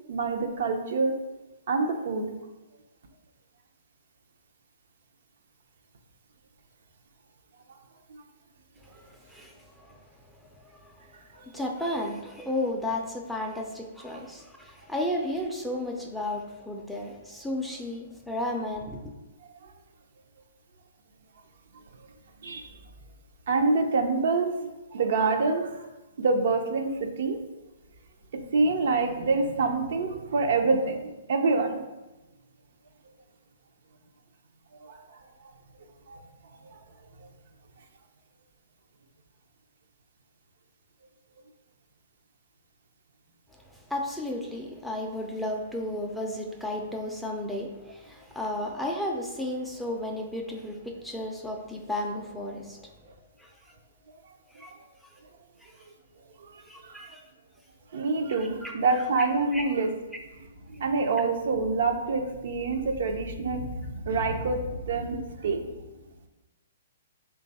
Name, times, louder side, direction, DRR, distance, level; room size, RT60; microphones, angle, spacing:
voice 1, 0.1-1.1 1.7-2.3 11.3-11.4 22.4-22.7 23.5-25.7 26.2-27.4 28.5-31.8 34.8-35.0 36.1-36.2 56.5-56.9 57.9-59.9 60.8-65.6, right 3 dB, 65° right, 5 dB, 0.5 m, -26 dB
voice 2, 8.8-10.0 10.3-11.1 11.4-19.1 43.6-52.9 53.4-53.5 54.5-54.7 55.6-55.7 56.6-57.2 58.3-59.0 59.5-59.6, left 1 dB, ahead, -1 dB, 0.4 m, -34 dB
3.3 x 2.3 x 4.0 m, 1.1 s
hypercardioid pair, 135°, 0 cm